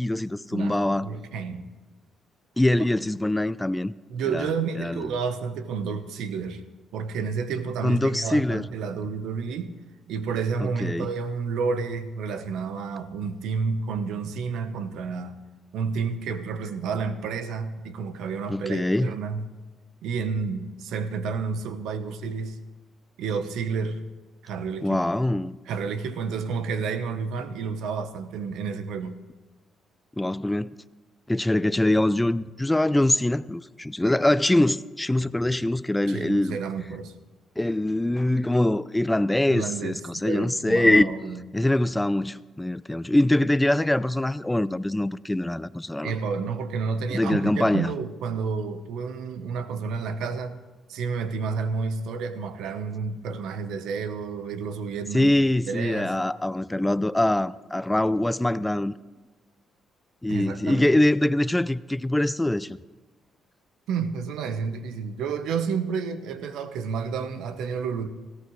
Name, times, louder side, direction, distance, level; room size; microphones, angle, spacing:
voice 1, 0.0-1.1 2.6-3.9 4.3-4.5 4.8-5.1 7.8-8.7 10.8-11.1 18.5-19.1 24.8-25.6 30.2-30.7 31.3-36.6 37.6-41.1 41.5-46.1 47.1-47.9 55.1-58.9 60.2-62.8, left 1 dB, 10° left, 0.3 m, -23 dB
voice 2, 0.5-1.7 4.1-6.6 6.9-9.7 10.1-15.3 15.7-19.4 20.0-22.6 23.2-24.0 24.4-25.0 25.7-29.2 36.1-37.1 39.5-41.4 46.0-50.6 50.9-55.4 55.7-56.1 60.3-60.9 63.9-68.1, right 5 dB, 85° right, 0.9 m, -30 dB
18.0 x 17.5 x 3.1 m
cardioid pair, 90°, 0 cm